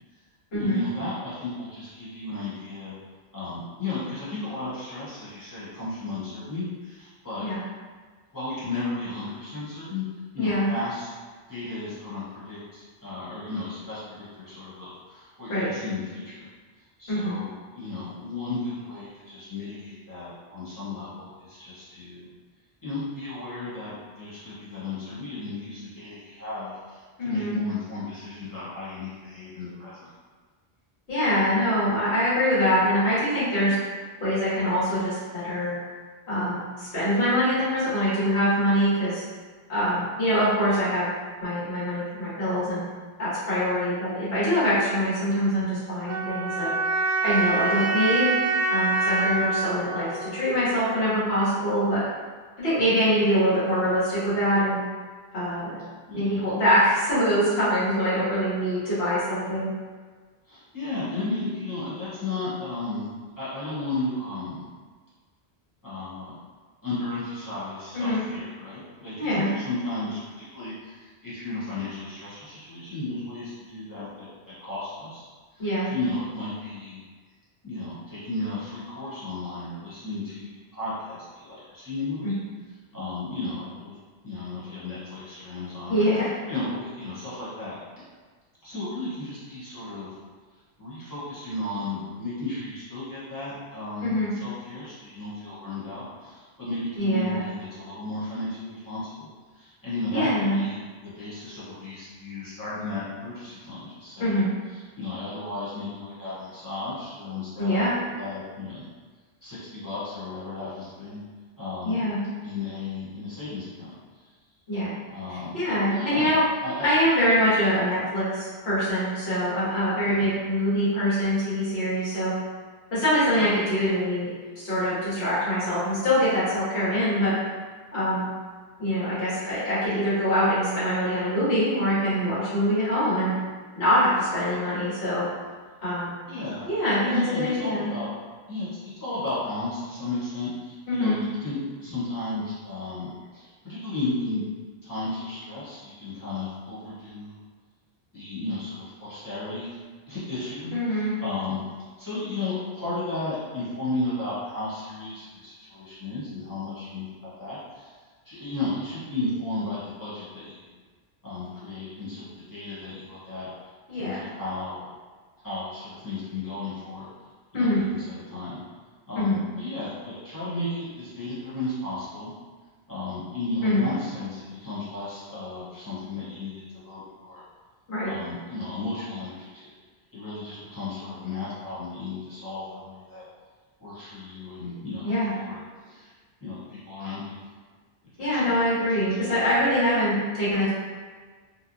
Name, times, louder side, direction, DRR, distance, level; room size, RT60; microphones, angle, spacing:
voice 1, 0.6-2.9 3.3-7.4 8.3-10.0 10.3-11.1 11.5-16.5 17.0-17.5 17.7-22.3 22.8-30.1 56.1-56.4 60.4-63.1 63.4-64.6 65.8-66.3 66.8-77.0 77.6-82.3 82.9-83.9 84.2-86.1 86.5-87.8 88.6-90.1 90.8-107.9 108.2-108.8 109.4-111.2 111.6-112.0 112.4-114.3 115.1-115.6 115.9-116.3 116.6-116.9 120.1-120.3 122.0-122.1 136.3-138.1 138.5-144.4 144.8-147.3 148.1-149.8 150.1-151.6 152.0-158.0 158.2-160.8 161.2-163.5 163.9-164.8 165.4-167.1 167.5-168.6 169.1-172.3 172.9-177.4 178.1-179.7 180.1-183.2 183.8-186.1 186.4-187.2 188.2-188.6 189.0-189.6, left 2 dB, 20° left, -11 dB, 1.0 m, -34 dB
voice 2, 27.2-27.5 31.1-33.8 34.2-35.8 36.3-39.2 39.7-41.1 41.4-42.8 43.2-46.7 47.2-48.3 48.7-52.0 52.6-54.8 55.3-55.8 56.1-59.7 67.9-68.2 69.2-69.5 75.6-75.9 82.2-82.3 85.9-86.3 94.0-94.3 97.0-97.4 100.1-100.6 104.2-104.5 107.6-107.9 111.8-112.2 114.7-115.0 115.5-116.4 116.8-122.3 122.9-127.3 127.9-128.3 128.8-133.3 133.7-135.3 135.8-136.1 136.7-137.9 140.9-141.2 150.7-151.1 163.9-164.2 167.5-167.8 169.1-169.4 173.6-173.8 177.9-178.1 185.0-185.3 188.2-190.7, equal, 80° left, -11 dB, 1.5 m, -24 dB
sound 1, 46.0-51.1, right 3 dB, 55° right, 0.4 m, -26 dB
3.0 x 2.2 x 2.6 m, 1.5 s
omnidirectional pair, 1.0 m